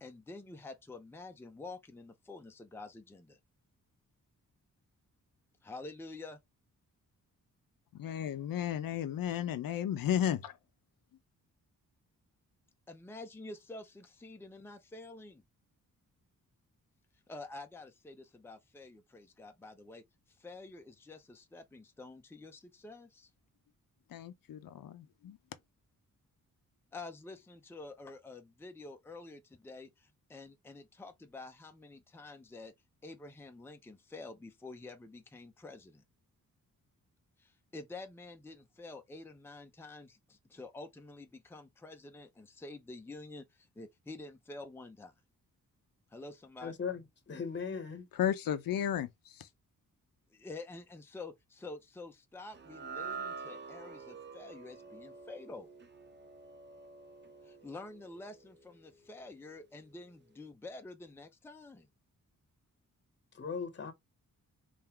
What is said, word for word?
And then you had to imagine walking in the fullness of God's agenda. Hallelujah. Amen, amen, and amen. Imagine yourself succeeding and not failing. Uh, I got to say this about failure, praise God, by the way. Failure is just a stepping stone to your success. Thank you, Lord. I was listening to a, a, a video earlier today, and, and it talked about how many times that Abraham Lincoln failed before he ever became president. If that man didn't fail eight or nine times to ultimately become president and save the Union, he didn't fail one time. Hello, somebody. That's right. Amen. Perseverance. And, and so, so, so stop relating to areas of failure as being fatal. Learn the lesson from the failure and then do better the next time. Growth.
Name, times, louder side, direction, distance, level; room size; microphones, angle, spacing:
voice 1, 0.0-3.4 5.6-6.4 12.9-15.4 17.3-20.0 20.4-23.3 26.9-32.7 33.0-36.0 37.4-45.1 46.1-46.7 50.3-55.7 57.4-61.9, left 2 dB, 5° left, 0.5 m, -48 dB
voice 2, 7.9-10.4 24.1-25.4 48.1-49.5, left 10 dB, 80° left, 0.7 m, -34 dB
voice 3, 46.6-47.0 47.3-48.1 63.3-63.9, left 6 dB, 35° left, 0.9 m, -38 dB
sound 1, 52.5-58.9, right 5 dB, 35° right, 0.6 m, -47 dB
3.7 x 2.5 x 4.4 m
wide cardioid pair, 155°, 33 cm